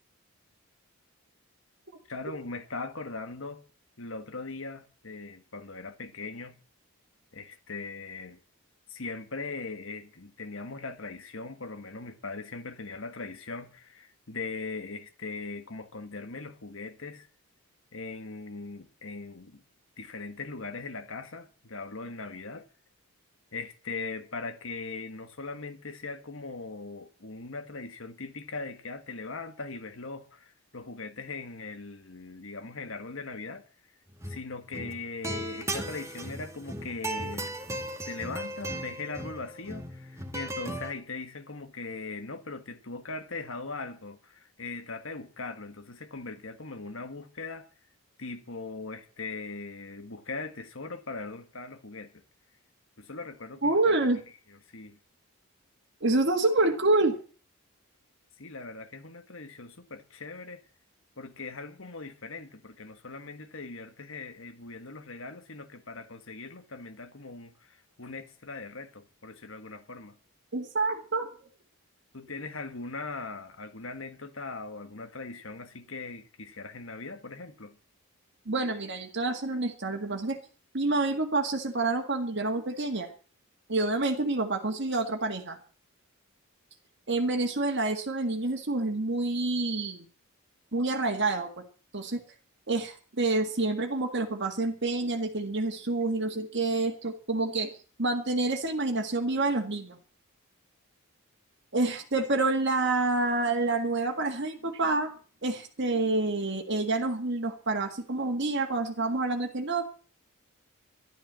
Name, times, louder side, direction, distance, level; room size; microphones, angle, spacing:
voice 1, 2.1-3.6 4.0-6.6 7.3-8.4 8.9-17.3 17.9-19.6 20.0-22.7 23.5-33.6 34.2-37.6 38.0-47.7 48.2-52.2 53.0-54.0 54.7-55.0 58.4-60.6 61.2-70.2 72.1-77.8, left 3 dB, 60° left, 1.5 m, -40 dB
sound 1, 34.1-34.4 34.7-40.9, right 1 dB, 15° right, 1.7 m, -37 dB
voice 2, 53.6-54.2 56.0-57.2 70.5-71.3 78.5-80.4 80.7-83.1 83.7-85.6 87.1-90.1 90.7-91.5 91.9-92.2 92.7-97.7 98.0-100.0 101.7-105.1 105.4-109.9, right 2 dB, 50° right, 1.8 m, -28 dB
12.0 x 12.0 x 7.5 m
head